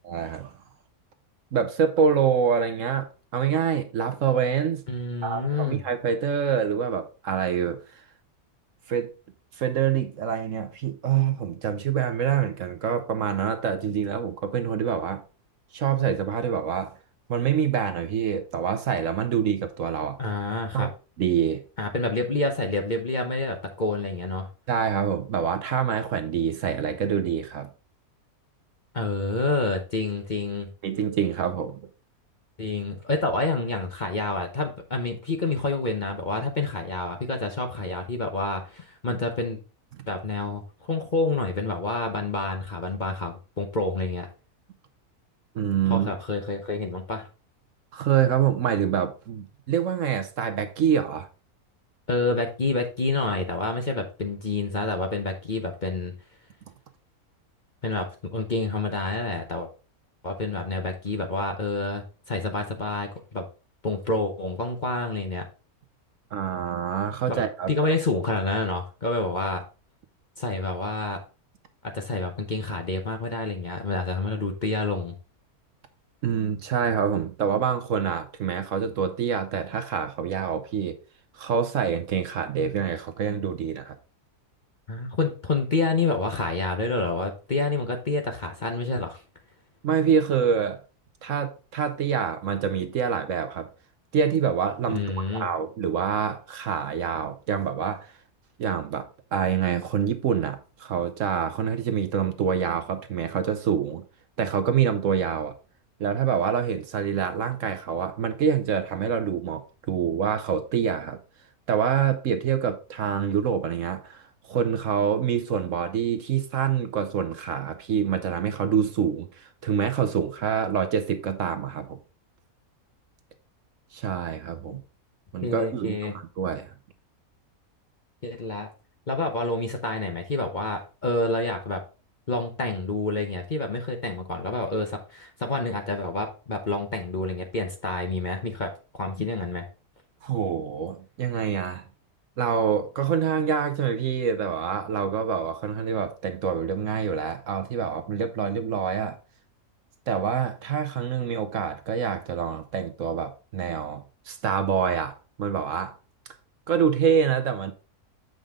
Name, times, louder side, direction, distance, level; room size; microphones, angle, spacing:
voice 1, 0.0-0.5 1.5-4.8 5.2-8.0 8.9-9.1 9.5-15.2 15.7-16.9 17.3-20.2 20.7-20.9 21.2-21.6 24.7-27.7 30.8-31.8 45.5-46.1 47.9-51.3 66.3-67.9 76.2-81.0 81.3-84.0 89.8-90.8 91.2-93.7 94.1-95.0 95.3-98.1 98.6-99.0 99.3-104.0 104.4-105.5 106.0-109.6 109.9-111.2 111.7-122.0 123.9-124.8 125.3-126.7 140.2-141.8 142.4-149.2 150.1-155.9 156.7-157.7, right 7 dB, 65° right, 1.0 m, -26 dB
voice 2, 4.9-5.8 20.2-20.9 21.8-24.5 28.9-30.7 32.6-39.6 40.1-40.6 40.9-44.3 45.9-47.3 52.1-56.1 57.8-59.7 60.2-63.4 63.8-65.4 67.3-67.4 67.7-69.6 70.4-71.2 71.9-75.2 84.9-89.2 94.9-95.5 124.6-124.8 125.4-126.1 128.2-128.7 129.1-131.8 132.3-139.7, left 3 dB, 35° left, 0.9 m, -28 dB
7.7 x 5.2 x 3.7 m
omnidirectional pair, 1.6 m